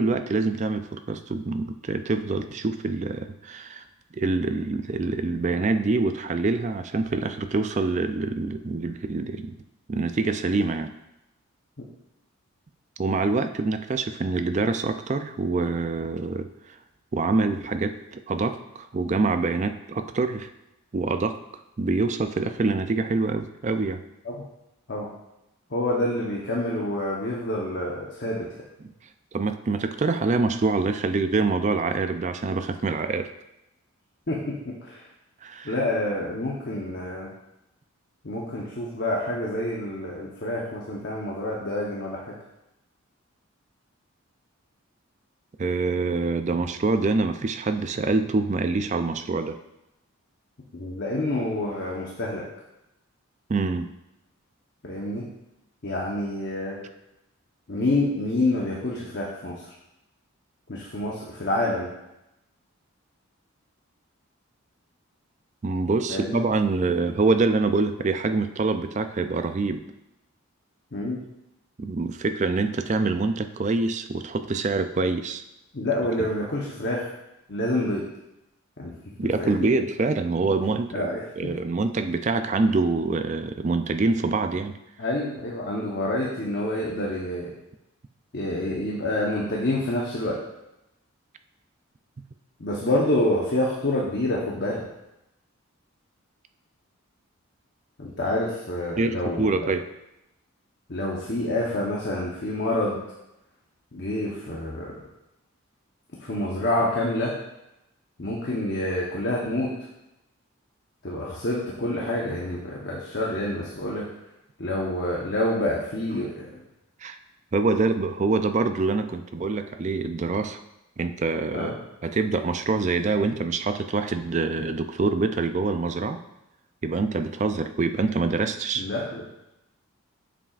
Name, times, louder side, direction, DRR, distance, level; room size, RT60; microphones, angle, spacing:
voice 1, 0.0-3.8 4.2-9.5 9.9-10.9 13.0-16.5 17.1-20.5 20.9-21.4 21.8-24.0 28.8-28.9 29.3-33.3 35.4-35.7 45.6-49.6 53.5-53.9 65.6-69.9 71.8-75.4 79.2-81.1 81.4-84.7 99.0-99.8 117.0-117.2 117.5-120.6 121.0-121.7 122.0-126.2 126.8-128.9, right 3 dB, 35° right, 9 dB, 0.4 m, -25 dB
voice 2, 25.7-28.7 34.3-35.1 35.6-37.3 38.2-42.4 50.7-52.5 54.8-55.3 55.8-56.8 57.7-59.7 60.7-61.9 66.1-66.5 70.9-71.2 75.7-77.1 77.5-78.1 78.8-78.9 79.2-79.5 80.9-81.5 85.0-87.5 88.3-90.4 92.6-94.8 98.0-99.7 100.9-103.0 103.9-105.0 106.2-107.3 108.2-109.9 111.0-114.1 114.6-116.6 121.5-121.8 128.8-129.2, left 1 dB, 50° left, -4 dB, 1.0 m, -27 dB
8.8 x 7.2 x 2.5 m, 0.90 s
head